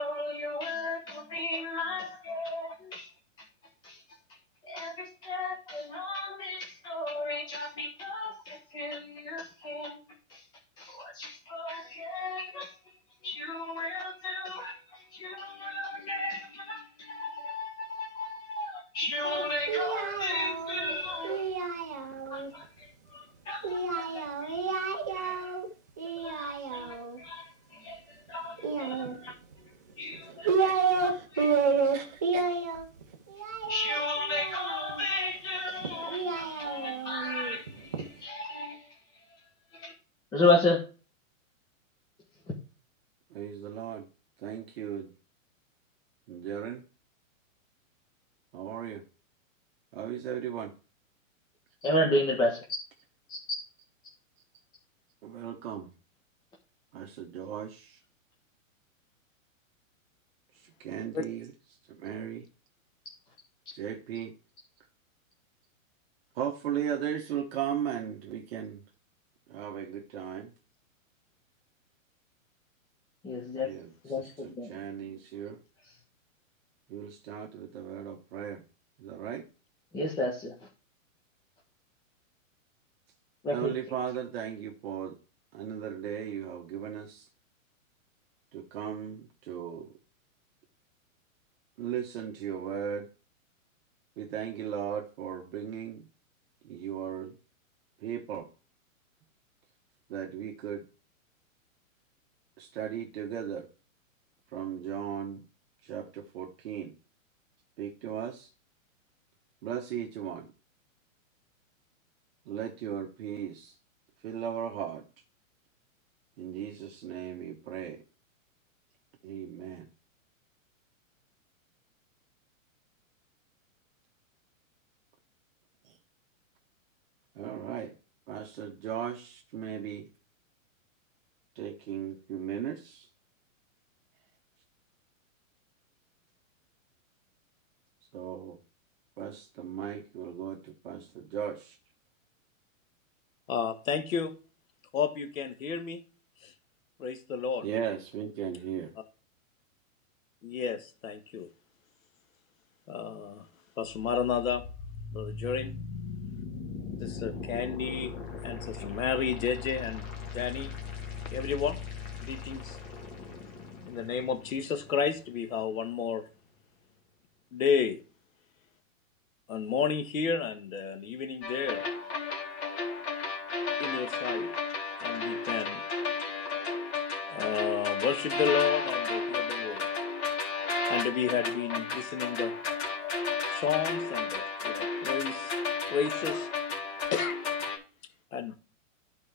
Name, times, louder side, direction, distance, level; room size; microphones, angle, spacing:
voice 1, 0.0-3.1 3.8-4.0 4.6-10.0 10.3-10.5 10.8-13.0 13.2-21.5 22.3-25.5 26.0-29.3 30.0-30.7 31.0-31.5 33.7-39.4 39.7-39.9 40.3-40.9 51.8-52.6 53.3-53.4 73.2-73.7 74.0-74.8 79.9-80.7 83.4-83.7, left 2 dB, 10° left, 0.9 m, -33 dB
Singing, 19.2-22.5 23.6-25.7 26.0-27.2 28.6-29.5 30.1-31.1 31.4-35.0 35.8-38.1, right 5 dB, 15° right, 0.3 m, -30 dB
voice 2, 30.4-31.3 31.8-32.6 43.3-44.1 44.4-45.1 46.3-46.8 48.5-49.0 49.9-50.7 55.2-55.9 56.9-58.0 60.5-61.5 61.9-62.4 63.8-64.3 66.3-68.8 69.5-70.5 73.6-75.6 76.9-78.6 79.0-79.4 83.5-85.2 85.5-87.3 88.5-89.9 91.8-93.1 94.2-96.1 96.6-97.4 98.0-98.5 100.1-100.8 102.6-103.7 104.5-105.4 105.8-107.0 107.8-108.5 109.6-110.5 112.4-113.7 114.2-115.0 116.4-118.0 119.2-119.9 125.8-125.9 127.3-127.9 128.3-130.1 131.5-133.1 138.1-138.6 139.2-141.8 147.6-148.9, right 9 dB, 45° right, 1.1 m, -37 dB
voice 3, 143.5-144.3 144.9-146.0 146.4-146.5 147.0-147.7 150.4-151.5 152.9-153.4 153.8-154.6 155.1-155.7 157.0-160.1 160.3-160.7 161.3-161.8 162.2-162.8 163.8-166.2 167.5-168.0 169.5-171.8 173.8-174.5 175.0-175.8 177.1-179.9 180.5-182.5 183.0-186.5 187.1-187.4 188.3-188.5, left 7 dB, 70° left, 1.5 m, -32 dB
sound 1, 153.8-165.8, left 5 dB, 25° left, 1.5 m, -40 dB
sound 2, 171.4-187.8, left 4 dB, 50° left, 2.8 m, -33 dB
12.5 x 4.5 x 3.5 m
hypercardioid pair, 155°, 41 cm